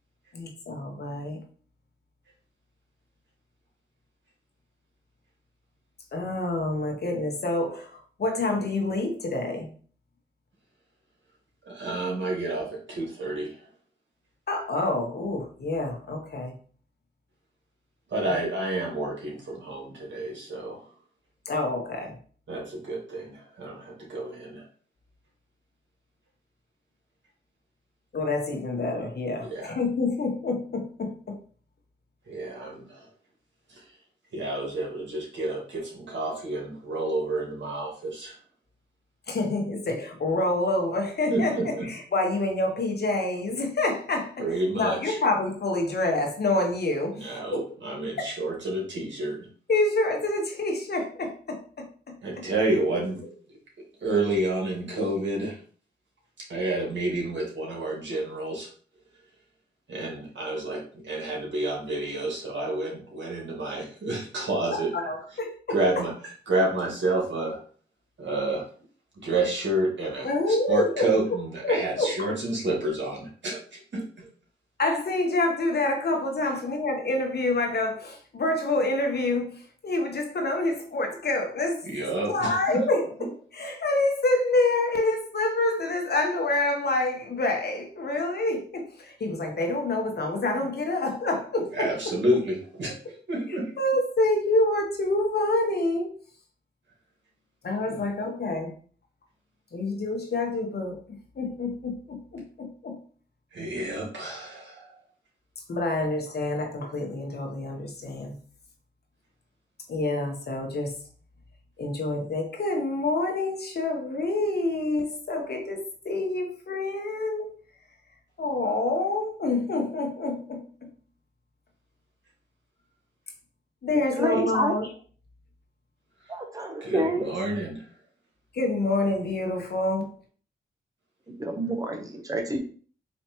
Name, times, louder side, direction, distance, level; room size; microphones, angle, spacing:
voice 1, 0.3-1.4 6.1-9.7 14.5-16.5 21.5-22.2 28.1-31.4 39.3-44.5 44.7-47.7 49.7-52.4 64.8-66.1 70.2-71.4 71.6-72.3 74.8-81.9 82.3-91.9 93.5-96.2 97.6-98.7 99.7-103.0 105.7-108.4 109.9-111.0 111.8-117.6 118.4-120.9 123.8-124.9 128.5-130.1, left 2 dB, 55° left, 1.1 m, -27 dB
voice 2, 11.7-13.6 18.1-20.8 22.5-24.7 29.4-29.7 32.3-33.1 33.7-33.9 34.3-38.4 41.3-41.9 44.4-45.2 47.1-49.5 52.2-53.2 53.5-53.6 54.0-55.6 56.5-58.7 59.9-65.1 65.7-66.1 66.5-67.6 68.2-68.6 69.2-74.3 81.8-82.8 91.7-93.7 97.9-98.0 103.5-104.9 126.8-127.9, right 2 dB, 70° right, 1.9 m, -29 dB
voice 3, 124.2-124.7 126.3-127.3 131.3-132.6, right 1 dB, 20° right, 0.9 m, -28 dB
4.4 x 3.1 x 3.0 m
cardioid pair, 50°, 20 cm